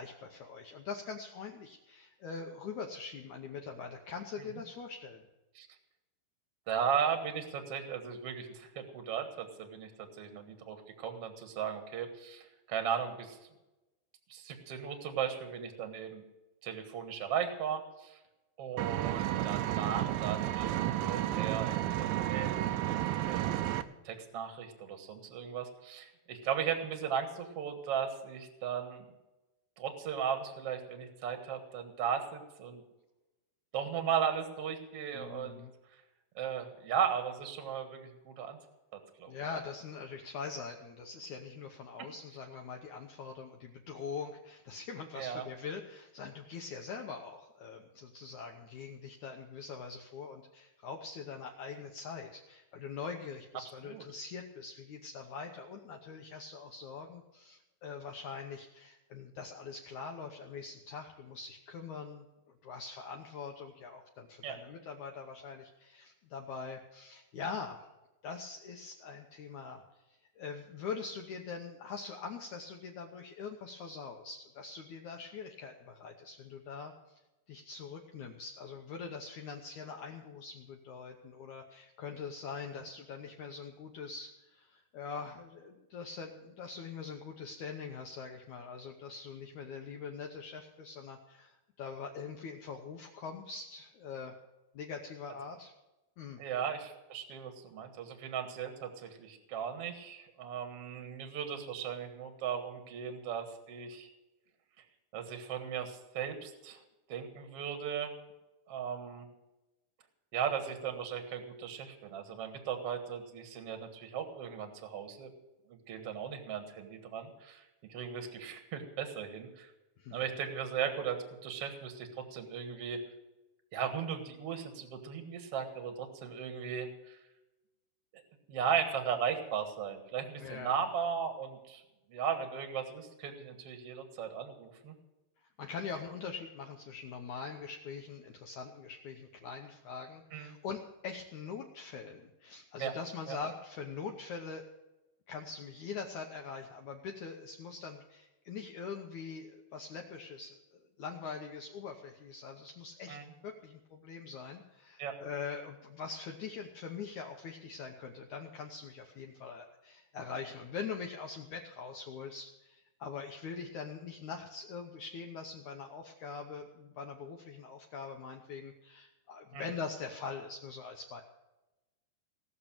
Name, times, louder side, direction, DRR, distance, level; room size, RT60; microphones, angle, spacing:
voice 1, 0.0-5.2 35.1-35.7 39.3-62.3 62.6-67.8 68.2-69.8 70.1-77.2 77.5-94.3 94.7-95.7 96.2-96.4 120.0-120.2 130.4-130.8 135.6-144.6 145.3-150.6 151.0-153.2 153.4-171.2, left 5 dB, 70° left, 2 dB, 1.9 m, -43 dB
voice 2, 6.7-13.4 14.3-16.2 16.6-18.2 18.6-23.4 24.0-29.1 29.8-32.8 33.7-35.6 36.4-38.6 38.9-39.3 42.0-42.1 45.2-45.5 53.9-54.0 64.4-64.6 96.4-104.1 105.1-106.8 107.1-108.1 108.7-109.3 110.3-115.3 115.7-119.7 120.1-123.0 123.7-127.2 128.1-128.2 128.5-131.8 132.1-135.0 140.3-140.6 142.8-143.0 143.3-143.4 153.1-153.3 155.0-155.2 169.5-169.7, right 8 dB, 55° right, 6 dB, 1.9 m, -36 dB
Engine, 18.8-23.8, right 13 dB, 80° right, 2.3 m, -32 dB
18.0 x 6.7 x 8.8 m, 1.0 s
omnidirectional pair, 4.6 m